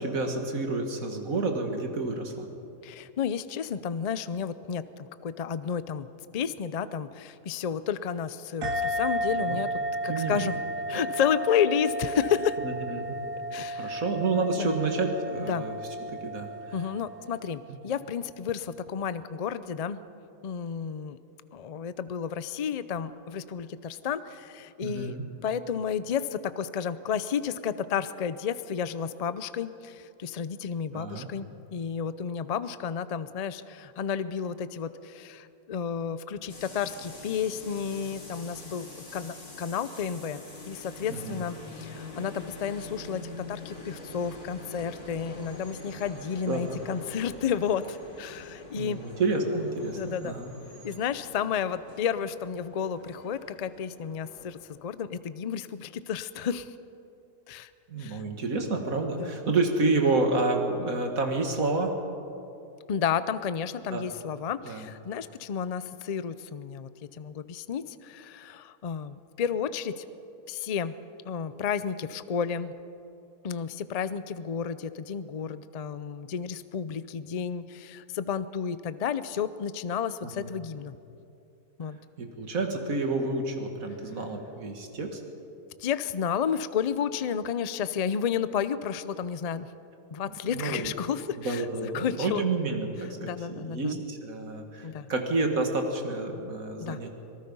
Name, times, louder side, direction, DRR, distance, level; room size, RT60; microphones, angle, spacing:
voice 1, 0.0-2.5 9.4-9.6 10.1-10.5 12.6-13.2 13.7-15.7 16.1-16.7 24.8-25.2 30.9-31.3 41.1-41.4 46.5-46.8 48.8-50.5 57.9-61.9 63.9-64.0 64.7-64.9 80.2-80.5 82.2-85.2 90.5-90.9 91.4-97.1, right 3 dB, 65° right, 4 dB, 2.2 m, -29 dB
voice 2, 2.8-6.1 6.3-10.5 10.9-12.6 13.5-14.0 14.5-14.7 15.4-15.7 16.7-20.0 20.4-21.2 21.5-49.0 49.9-50.3 50.8-56.7 57.5-57.7 58.0-58.2 59.2-59.3 62.9-70.0 70.5-70.9 71.2-72.7 73.4-81.0 81.8-82.0 85.8-89.7 90.1-91.6 91.9-92.5 93.2-94.0 94.8-95.1 96.8-97.0, left 7 dB, 65° left, 14 dB, 0.4 m, -31 dB
sound 1, 8.6-17.7, right 1 dB, 80° right, 1.9 m, -33 dB
sound 2, 36.5-54.6, left 2 dB, 85° left, 3.8 m, -45 dB
25.5 x 19.0 x 5.5 m, 2.8 s
omnidirectional pair, 1.6 m